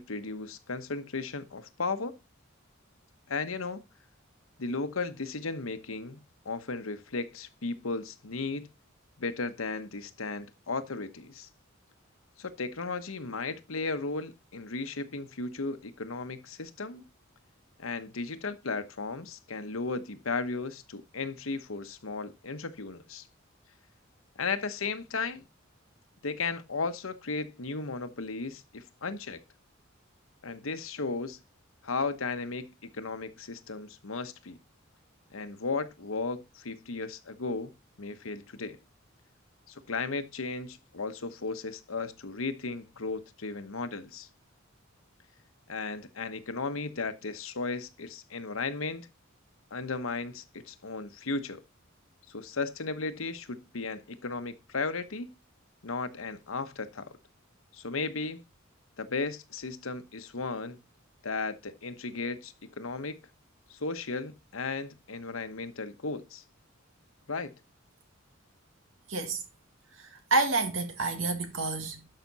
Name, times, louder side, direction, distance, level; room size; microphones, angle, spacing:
voice 1, 0.0-2.1 3.3-3.8 4.6-6.2 6.4-8.7 9.2-11.5 12.4-17.0 17.8-23.3 24.4-25.4 26.2-29.4 30.4-31.4 31.8-34.6 35.3-37.7 38.0-38.8 39.7-44.3 45.7-49.1 49.7-51.6 52.3-55.3 55.8-57.1 57.7-58.4 59.0-60.8 61.2-63.2 63.7-66.4 67.3-67.5, left 3 dB, 90° left, 1.1 m, -35 dB
voice 2, 69.1-69.4 70.1-72.1, right 3 dB, 70° right, 1.9 m, -29 dB
12.0 x 5.9 x 4.1 m
head